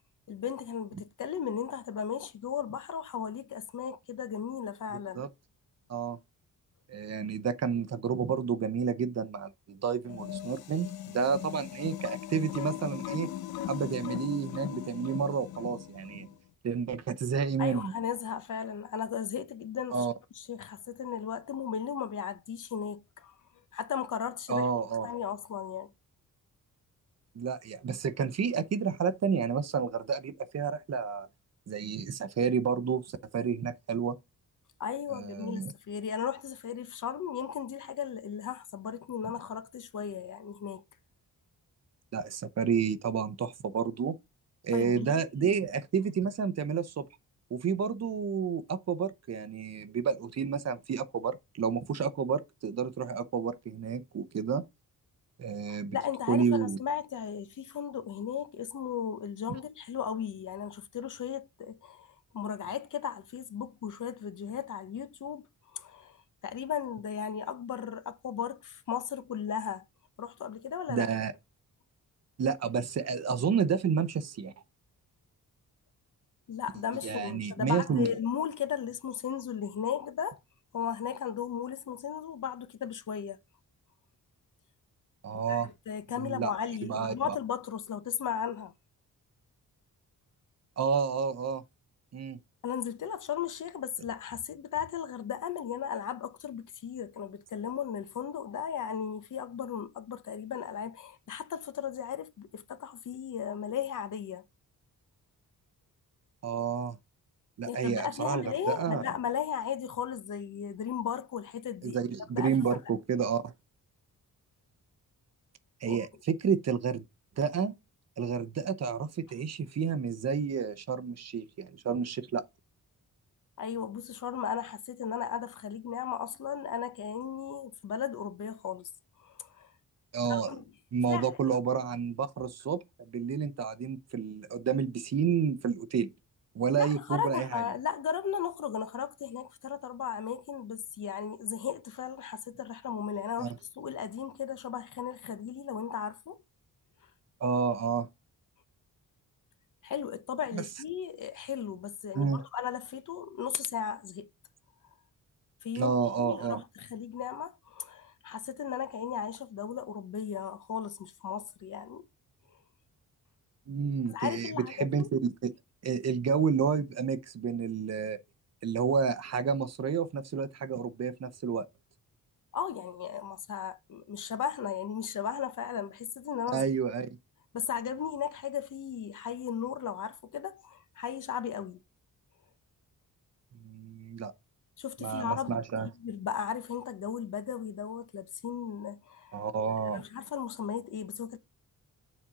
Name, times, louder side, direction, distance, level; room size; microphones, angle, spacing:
voice 1, 0.3-5.2 17.6-20.1 20.4-23.3 23.7-24.7 25.0-25.9 34.8-40.8 44.7-45.5 55.7-65.5 65.7-66.2 66.4-69.8 70.2-71.1 76.5-80.4 80.7-83.4 85.5-88.7 92.6-104.4 107.6-112.0 112.3-112.8 115.9-116.1 123.6-128.9 129.2-129.7 130.3-130.6 131.1-131.5 136.8-146.4 149.8-154.3 155.6-162.1 164.1-165.1 172.5-176.6 177.5-181.8 184.8-185.6 186.0-189.4 189.9-191.4, left 8 dB, 55° left, 0.9 m, -36 dB
voice 2, 6.9-13.3 13.7-16.3 16.6-17.9 19.9-20.1 24.5-25.1 27.3-31.3 31.7-34.2 35.1-35.7 42.1-44.2 44.6-47.1 47.5-54.6 55.4-56.0 56.3-56.8 70.9-71.3 72.4-74.5 77.0-78.1 85.2-85.7 86.2-86.5 86.8-87.4 90.8-91.6 92.1-92.4 106.4-107.0 107.6-109.0 111.8-113.5 115.8-117.0 117.4-117.7 118.2-122.4 130.1-130.6 130.9-132.8 133.1-136.1 136.5-137.6 143.4-143.5 147.4-148.1 150.5-150.6 152.1-152.4 155.7-156.6 163.7-164.5 164.8-165.5 165.8-168.2 168.6-171.7 176.5-177.1 183.6-184.3 185.0-185.9 189.3-190.0, right 6 dB, 45° right, 0.7 m, -30 dB
sound 1, 10.0-16.4, left 12 dB, 90° left, 0.7 m, -39 dB
7.3 x 4.3 x 5.0 m
wide cardioid pair, 170°, 36 cm